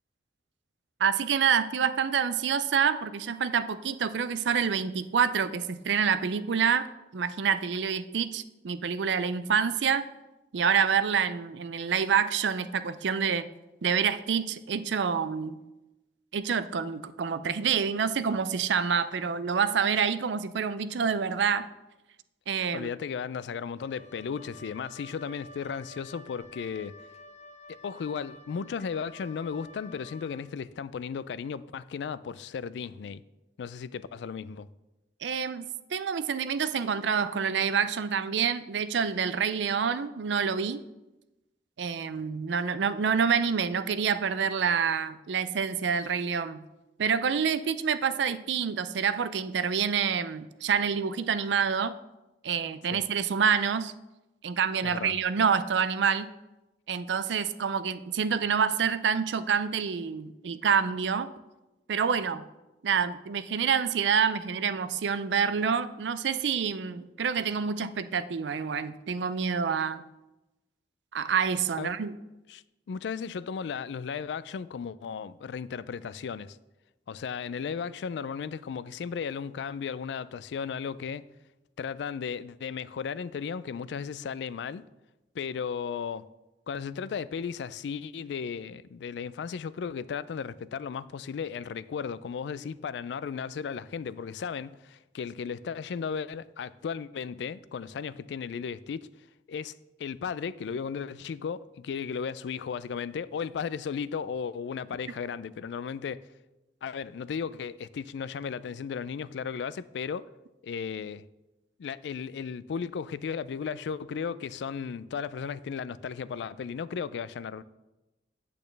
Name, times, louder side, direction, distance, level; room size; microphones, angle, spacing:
voice 1, 1.0-6.9 7.1-10.1 10.5-13.5 13.8-15.6 16.3-21.7 22.5-22.9 35.2-40.8 41.8-46.7 47.0-51.9 52.4-53.9 54.4-56.3 56.9-61.3 61.9-62.4 62.8-70.0 71.1-72.2, right 6 dB, 80° right, 0.5 m, -27 dB
voice 2, 22.7-27.0 27.8-33.2 33.6-34.7 52.9-53.0 54.8-55.2 71.7-71.9 72.5-72.6 72.9-76.6 77.1-81.3 81.8-84.9 85.3-86.3 86.7-99.1 99.5-106.2 106.8-110.3 110.6-111.2 111.8-117.6, left 6 dB, 70° left, 0.3 m, -35 dB
Wind instrument woodwind instrument, 23.8-30.5, left 2 dB, 40° left, 0.8 m, -50 dB
8.5 x 8.5 x 3.3 m
head